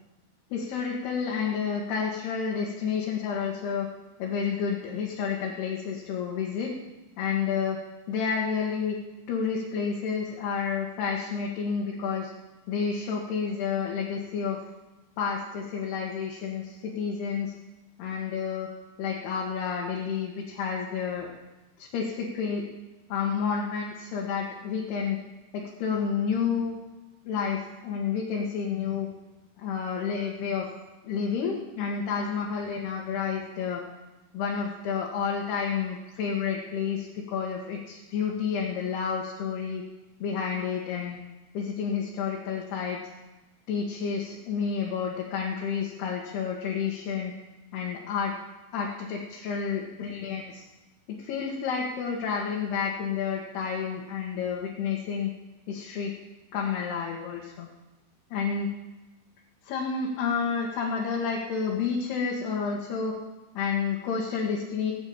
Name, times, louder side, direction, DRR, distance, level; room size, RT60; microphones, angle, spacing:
voice 1, 0.5-3.9 4.2-6.7 7.2-7.8 8.1-9.0 9.3-12.3 12.7-14.6 15.2-17.5 18.0-18.7 19.0-21.3 21.8-22.7 23.1-25.2 25.5-26.8 27.3-29.1 29.6-30.7 31.0-33.8 34.3-39.8 40.2-41.2 41.5-43.0 43.7-47.3 47.7-48.4 48.7-50.6 51.1-55.3 55.7-56.1 56.5-57.7 58.3-58.7 59.6-63.2 63.6-64.9, left 6 dB, 80° left, -3 dB, 3.8 m, -30 dB
17.5 x 9.4 x 8.8 m, 1.1 s
omnidirectional pair, 4.6 m